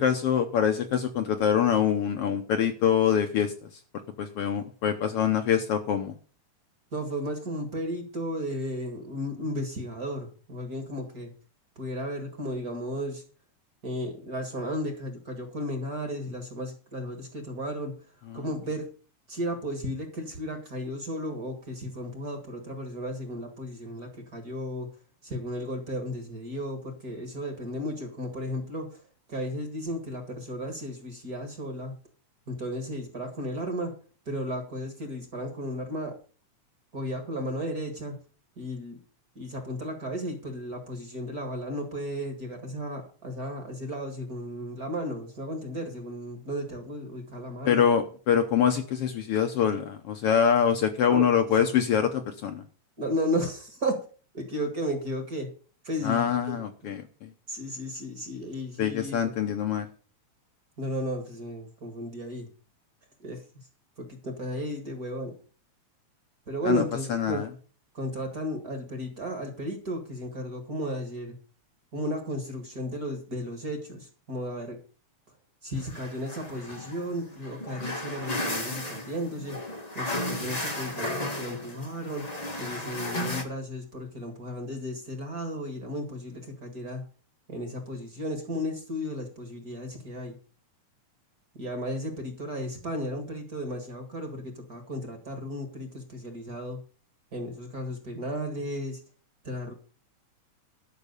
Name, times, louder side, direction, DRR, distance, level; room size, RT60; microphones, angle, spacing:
voice 1, 0.0-3.5 4.2-6.1 18.3-18.4 47.7-52.6 56.0-57.3 58.8-59.9 66.7-66.8 67.1-67.5, left 8 dB, 65° left, 6 dB, 1.7 m, -25 dB
voice 2, 6.9-11.3 11.8-13.2 13.8-18.9 19.3-24.9 25.2-29.0 29.3-31.9 32.5-33.9 34.3-36.2 36.9-38.2 38.6-39.0 39.4-48.0 51.1-51.3 53.0-54.1 54.3-55.5 55.8-56.6 57.5-59.3 60.8-62.5 63.2-63.4 64.0-65.3 66.5-67.5 67.9-71.3 71.9-74.8 75.6-79.6 79.9-82.3 82.6-87.0 87.5-90.4 91.6-96.8 97.3-99.0 99.4-99.7, equal, 35° right, 5 dB, 1.8 m, -34 dB
sound 1, 75.8-83.4, left 1 dB, 35° left, 0.6 m, -34 dB
12.5 x 5.9 x 6.7 m, 0.39 s
omnidirectional pair, 3.3 m